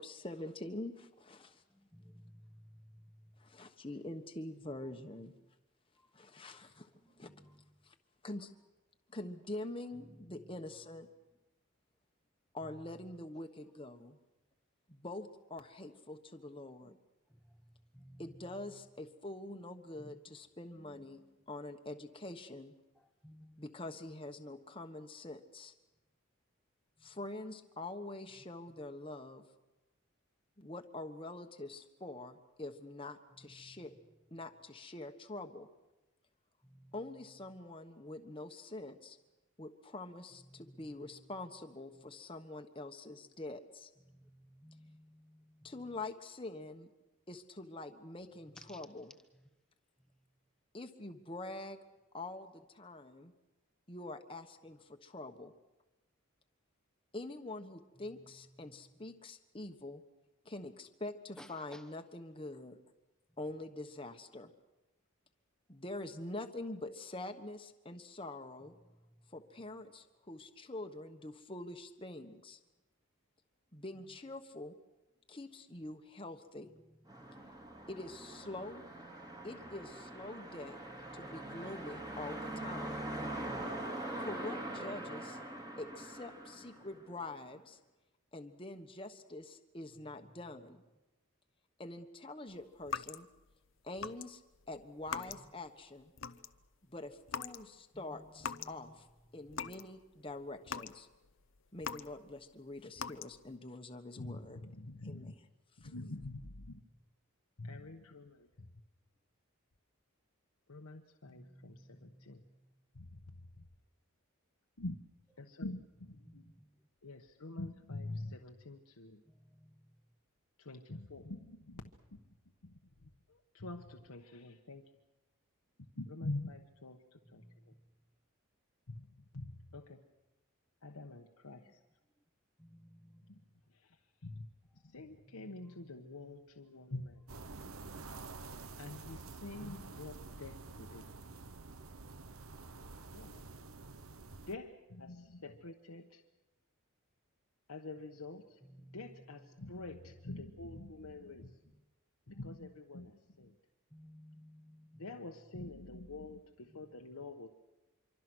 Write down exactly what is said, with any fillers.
seventeen, G N T version. Con- condemning the innocent or letting the wicked go, both are hateful to the Lord. It does a fool no good to spend money on an education because he has no common sense. Friends always show their love. What are relatives for if not to share, not to share trouble? Only someone with no sense would promise to be responsible for someone else's debts. To like sin is to like making trouble. If you brag all the time, you are asking for trouble. Anyone who thinks and speaks evil can expect to find nothing good, only disaster. There is nothing but sadness and sorrow for parents whose children do foolish things. Being cheerful keeps you healthy. It is slow, it is slow death to be gloomy all the time. Corrupt judges accept secret bribes, and then justice is not done. An intelligent person aims at wise action, but a fool starts off in many directions. May the Lord bless the readers, hearers, and doers of his word. Amen. I read Romans. Romans five from seventeen. And so, yes, Romans five, seventeen to twenty-four. twelve to twenty-one, thank you. Romans five, twelve to twenty-one. Okay. Adam and Christ. Sin came into the world through one man, and his sin brought death to them. Death has separated. As a result, death has spread to the whole human race because everyone has sinned. There was sin in the world before the law was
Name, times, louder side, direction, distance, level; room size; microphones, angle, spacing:
voice 1, 0.0-1.6 3.5-5.3 6.1-6.7 7.2-7.3 7.8-7.9 8.2-8.5 9.1-11.1 12.5-14.2 14.9-16.9 18.2-22.7 23.6-25.7 27.0-29.5 30.6-33.9 34.3-35.7 36.9-39.2 39.6-43.9 45.6-46.9 47.3-49.1 50.7-51.8 52.1-53.3 53.9-55.5 57.1-60.0 60.4-62.8 63.4-64.5 65.7-68.7 69.3-72.6 73.7-74.7 75.3-76.7 77.9-78.9 79.4-80.8 81.1-83.1 84.2-85.4 85.8-87.8 88.3-90.8 91.8-93.3 93.8-94.4 94.7-96.1 96.9-99.0 99.3-101.1 101.7-104.6 105.0-105.3, left 2 dB, 25° left, 1.3 m, -45 dB
voice 2, 1.4-2.8 4.8-4.9 6.0-6.1 6.4-6.6 7.2-7.6 10.0-10.2 16.8-17.0 17.9-18.2 20.0-20.2 20.7-21.0 23.0-23.6 33.6-33.8 36.6-36.9 40.5-40.8 44.1-45.7 48.6-48.8 61.4-61.8 97.9-98.9 111.3-112.5 116.3-116.7 119.3-119.8 127.3-127.6 131.6-131.7 132.6-133.3 135.3-136.0 141.0-141.1 148.7-149.0 150.7-150.8 153.9-155.1 156.7-156.8, equal, 5° left, 1.0 m, -58 dB
sound 1, 77.1-87.3, right 1 dB, 20° right, 2.6 m, -43 dB
sound 2, 92.8-93.5 94.0-94.3 94.5-95.7 96.0-96.7 97.3-97.6 98.0-98.8 99.2-99.9 100.3-102.4 103.0-103.6, left 6 dB, 60° left, 0.8 m, -42 dB
voice 3, 104.2-105.3 105.8-106.8 107.6-108.7 110.7-112.4 112.9-113.7 114.8-115.0 115.4-116.4 117.0-119.2 120.6-121.6 122.1-122.2 122.6-122.7 123.0-124.9 126.0-127.7 128.9-130.0 130.8-131.8 133.3-133.4 133.7-134.5 134.8-137.2 137.6-137.9 138.8-141.0 142.6-143.4 144.5-146.2 147.7-148.6 148.9-151.5 152.3-153.5 155.0-157.5, left 2 dB, 85° left, 1.2 m, -46 dB
sound 3, 137.3-144.5, right 3 dB, 75° right, 1.1 m, -49 dB
25.5 x 24.0 x 6.3 m
head